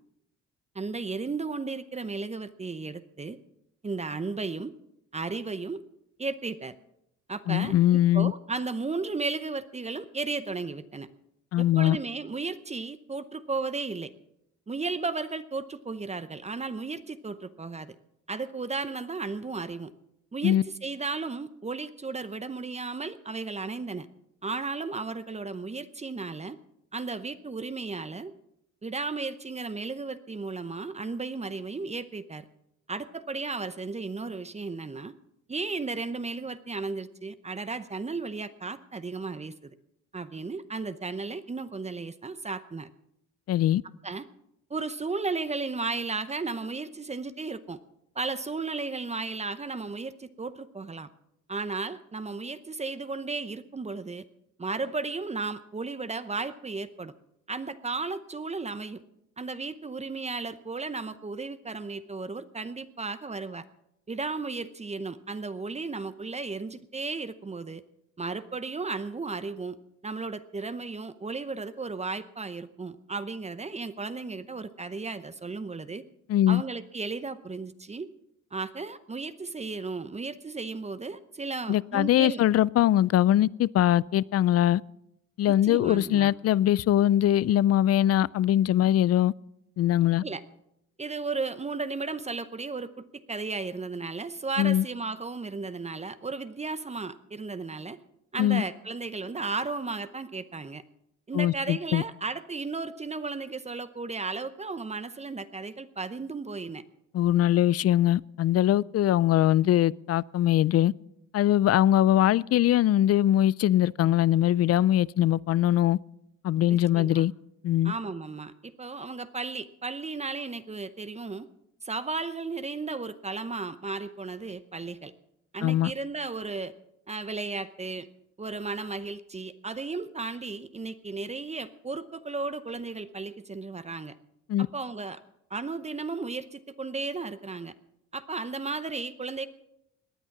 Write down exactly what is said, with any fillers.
அந்த எரிந்து கொண்டிருக்கிற மெழுகுவர்த்தியை எடுத்து, இந்த அன்பையும், அறிவையும் ஏற்றிட்டார். அப்ப ம், இப்போ ம். அந்த மூன்று மெழுகுவர்த்திகளும் எரியத் தொடங்கிவிட்டன. ஆமா. எப்பொழுதுமே முயற்சி தோற்றுப் போவதே இல்லை. முயல்பவர்கள் தோற்றுப் போகிறார்கள். ஆனால் முயற்சி தோற்றுப் போகாது. அதுக்கு உதாரணம் தான் அன்பும், அறிவும். ம். முயற்சி செய்தாலும் ஒளிச்சுடர் விட முடியாமல் அவைகள் அணைந்தன. ஆனாலும் அவர்களோட முயற்சியினால, அந்த வீட்டு உரிமையாளர் விடாமுயற்சிங்கிற மெழுகுவர்த்தி மூலமா அன்பையும், அறிவையும் ஏற்றிட்டார். அடுத்தபடியா அவர் செஞ்ச இன்னொரு விஷயம் என்னன்னா, ஏன் இந்த ரெண்டு மெழுகுவர்த்தியும் அணைஞ்சிருச்சு? அடடா! ஜன்னல் வழியா காத்து அதிகமா வீசுது. அப்படின்னு அந்த ஜன்னல இன்னும் கொஞ்சம் லேசா சாத்துனார். சரி. அப்ப ஒரு சூழ்நிலைகளின் வாயிலாக நம்ம முயற்சி செஞ்சுட்டே இருக்கோம். பல சூழ்நிலைகள் வாயிலாக நம்ம முயற்சி தோற்றுப் போகலாம். ஆனால், நம்ம முயற்சி செய்து கொண்டே இருக்கும் பொழுது, மறுபடியும் நாம் ஒளிவிட வாய்ப்பு ஏற்படும். அந்த காலச்சூழல் அமையும். அந்த வீட்டு உரிமையாளர் போல நமக்கு உதவிக்கரம் நீட்ட ஒருவர் கண்டிப்பாக வருவார். விடாமுயற்சி என்னும் அந்த ஒளி நமக்குள்ள எரிஞ்சுக்கிட்டே இருக்கும்போது, மறுபடியும் அன்பும், அறிவும் நம்மளோட திறமையும் ஒளிவிடுறதுக்கு ஒரு வாய்ப்பா இருக்கும். அப்படிங்கிறத என் குழந்தைங்க கிட்ட ஒரு கதையா இத சொல்லும் பொழுது, ம். அவங்களுக்கு எளிதா புரிஞ்சுச்சு. ஆக முயற்சி செய்யணும். முயற்சி செய்யும்போது சில இந்த கதைய முக்கியம் சொல்றப்ப அவங்க கவனிச்சு பா கேட்டாங்களா? இல்ல வந்து நிச்சயமா. ஒரு சில நேரத்துல அப்படியே சோர்ந்து, "இல்லம்மா வேணாம்" அப்படின்ற மாரி எதுவும் இருந்தாங்களா? இல்ல. இது ஒரு மூன்று நிமிடம் சொல்லக்கூடிய ஒரு குட்டி கதையா இருந்ததுனால, ம். சுவாரஸ்யமாகவும் இருந்ததுனால, ஒரு வித்தியாசமா இருந்ததுனால, அந்த ம். குழந்தைகள் வந்து ஆர்வமாகத்தான் கேட்டாங்க. இந்த ஓ! சரி, கதைகள சரி. அடுத்து இன்னொரு சின்ன குழந்தைக்கு சொல்லக்கூடிய அளவுக்கு அவங்க மனசுல இந்த கதைகள் பதிந்தும் போயின. ஒரு நல்ல விஷயங்க. அந்த அளவுக்கு அவங்க வந்து தாக்கம் எது அது வ- அவங்க வாழ்க்கையிலயும் அது வந்து முயற்சி இருந்திருக்காங்களா? இந்த மாரி விடாமுயற்சி நம்ம பண்ணணும், அப்படின்ற நிச்சயமா. மாதிரி. ம். ஆமாமாமா. இப்போ அவங்க பள்ளி, பள்ளினாலே எனக்கு தெரியும். சவால்கள் நிறைந்த ஒரு களமா மாறிப்போனது பள்ளிகள். அன்னைக்கு ஆமா. இருந்த ஒரு அ விளையாட்டு, ஒரு மனமகிழ்ச்சி, அதையும் தாண்டி இன்னைக்கு நிறைய பொறுப்புகளோடு குழந்தைகள் பள்ளிக்கு சென்று வர்றாங்க. ம். அப்போ அவங்க அனுதினமும் முயற்சித்துக் கொண்டே தான் இருக்கிறாங்க. அப்ப அந்த மாதிரி குழந்தை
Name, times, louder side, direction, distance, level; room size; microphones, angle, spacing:
voice 1, 0.7-3.4 3.8-4.7 5.1-5.8 6.2-6.7 7.3-11.1 11.6-14.1 14.7-18.0 18.3-19.9 20.3-24.1 24.4-26.6 26.9-28.3 28.8-32.5 32.9-35.1 35.5-39.7 40.1-42.9 44.0-44.2 44.7-47.8 48.2-51.1 51.5-54.2 54.6-57.1 57.5-59.0 59.4-63.6 64.1-67.8 68.2-76.0 76.5-78.1 78.5-82.4 85.5-86.3 90.2-90.4 91.0-98.0 98.3-100.8 101.3-106.8 116.7-117.2 117.8-121.5 121.8-125.1 125.5-126.7 127.1-128.1 128.4-134.1 134.7-135.2 135.5-137.7 138.1-139.5, right 3 dB, 20° right, 0.7 m, -34 dB
voice 2, 7.5-8.3 11.5-12.0 20.4-20.6 43.5-43.8 76.3-76.6 81.7-84.8 85.4-89.3 89.8-90.2 94.6-94.8 98.4-98.6 101.3-102.0 107.1-110.9 111.3-116.0 116.4-117.3 117.6-117.9 125.6-125.9 134.5-134.7, left 12 dB, 55° left, 0.4 m, -22 dB
18.5 x 10.0 x 5.9 m
cardioid pair, 90°, 30 cm